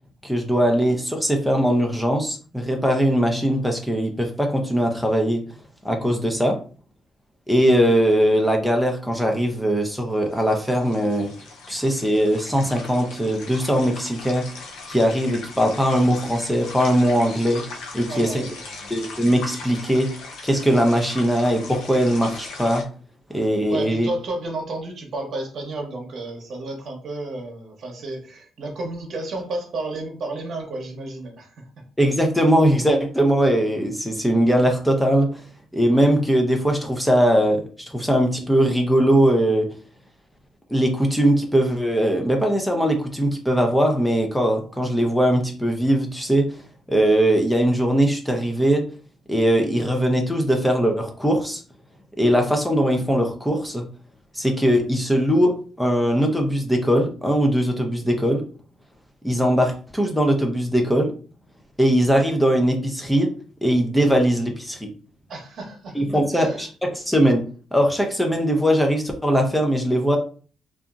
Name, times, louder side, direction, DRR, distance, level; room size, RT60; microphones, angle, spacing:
voice 1, 0.2-5.4 5.8-6.6 7.5-11.3 11.7-14.4 14.9-17.6 17.9-18.4 18.9-20.1 20.4-22.8 23.3-24.1 32.0-35.3 35.7-39.7 40.7-46.5 46.9-48.8 49.3-51.6 52.2-53.8 54.3-58.4 59.2-61.1 61.8-63.3 63.6-64.9 65.9-67.4 67.7-70.2, equal, 5° left, 3 dB, 0.5 m, -20 dB
Small side stream flowing into old disused canal, 10.1-22.8, left 3 dB, 90° left, 0.6 m, -39 dB
voice 2, 18.1-18.9 23.7-31.7 65.3-66.0 66.3-66.7, right 2 dB, 60° right, 1 dB, 0.8 m, -32 dB
2.7 x 2.4 x 2.4 m, 0.40 s
cardioid pair, 90°, 0 cm